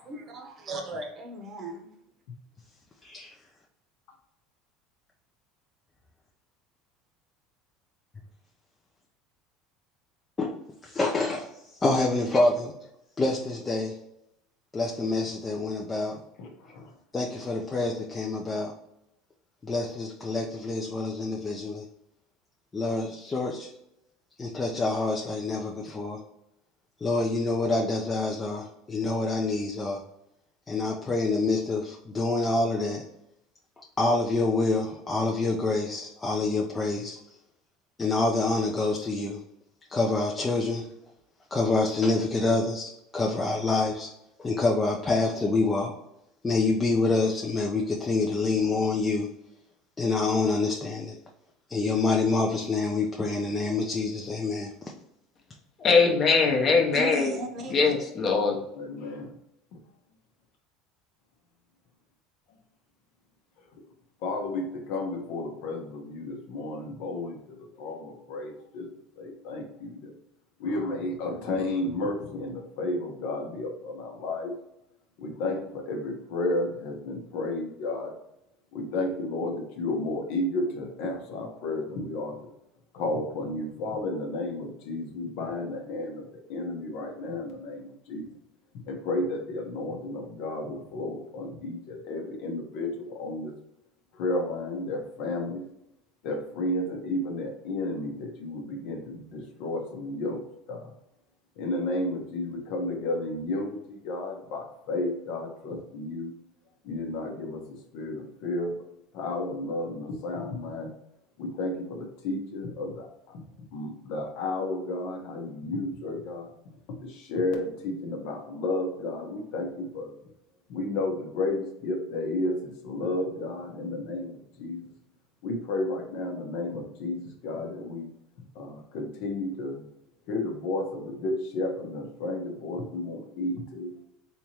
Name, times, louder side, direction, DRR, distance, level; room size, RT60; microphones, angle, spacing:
voice 1, 0.0-1.9 56.9-57.9, right 1 dB, 40° right, 3 dB, 0.9 m, -36 dB
voice 2, 10.8-11.4 11.8-12.7 13.2-14.0 14.7-16.2 17.1-18.7 19.6-21.8 22.7-23.7 24.4-26.2 27.0-30.0 30.7-33.0 33.8-37.2 38.0-39.4 39.9-40.9 41.5-44.1 44.4-45.9 46.4-49.3 50.0-51.2 51.7-54.9, left 3 dB, 20° left, -1 dB, 0.5 m, -27 dB
voice 3, 16.4-16.9 58.7-59.3 64.2-68.9 69.2-70.1 70.6-74.5 75.2-78.1 78.7-82.3 82.9-88.3 88.9-93.5 94.1-95.6 96.2-100.4 100.7-100.9 101.6-106.3 106.8-108.7 109.1-110.9 111.4-113.4 113.7-116.5 116.9-120.1 120.7-124.8 125.4-128.1 128.5-129.8 130.3-133.9, left 2 dB, 70° left, 2 dB, 0.9 m, -32 dB
voice 4, 55.8-57.3 57.7-58.6, left 4 dB, 35° left, 0 dB, 0.8 m, -21 dB
3.4 x 2.9 x 2.9 m, 0.82 s
supercardioid pair, 125°, 0 cm